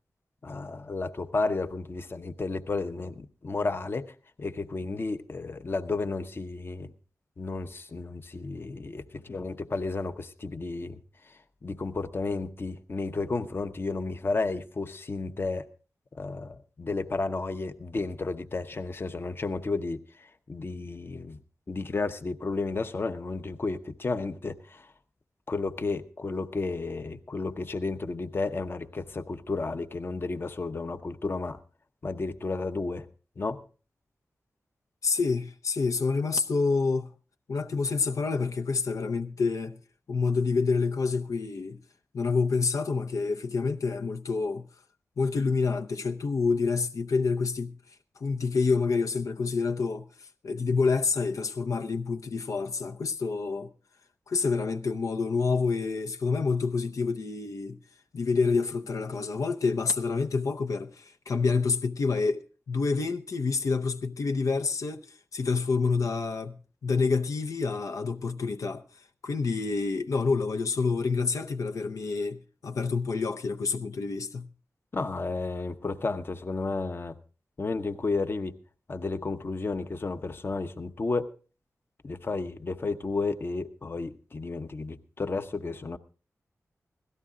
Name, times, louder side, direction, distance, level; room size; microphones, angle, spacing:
voice 1, 0.4-6.9 7.4-11.0 11.3-15.7 16.1-21.4 21.7-24.9 25.5-31.6 32.0-33.1 33.4-33.6 74.9-77.2 77.6-78.5 78.9-81.3 82.0-86.0, left 3 dB, 40° left, 0.8 m, -32 dB
voice 2, 35.0-37.1 37.5-39.8 40.1-41.8 42.1-44.7 45.2-47.8 48.2-53.7 54.3-57.8 58.1-74.5, left 4 dB, 75° left, 0.7 m, -28 dB
16.5 x 13.0 x 3.7 m
wide cardioid pair, 85°, 6 cm